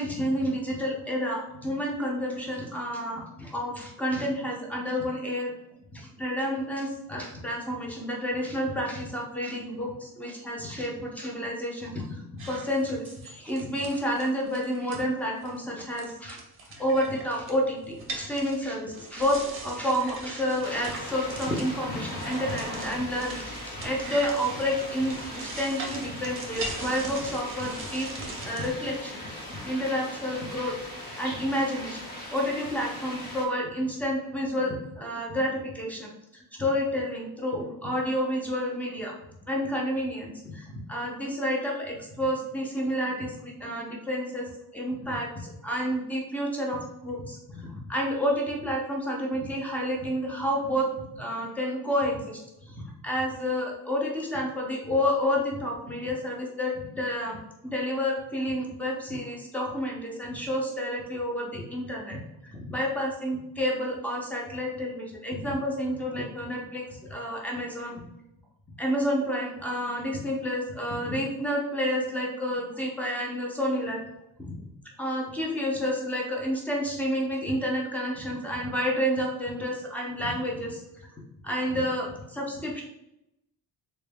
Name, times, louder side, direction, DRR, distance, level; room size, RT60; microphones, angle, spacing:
voice 1, 0.0-5.5 6.2-16.4 16.8-28.1 28.4-32.0 32.3-39.1 39.5-57.4 57.6-68.0 68.8-74.0 74.6-74.7 75.0-80.8 81.4-82.8, equal, 5° left, -2 dB, 0.5 m, -30 dB
sound 1, 12.4-15.0 15.4-15.6 15.9-28.7, right 2 dB, 35° right, 0.7 m, -41 dB
sound 2, 20.6-33.5, left 1 dB, 25° left, 0.9 m, -39 dB
3.7 x 2.2 x 3.4 m, 0.86 s
wide cardioid pair, 175°, 38 cm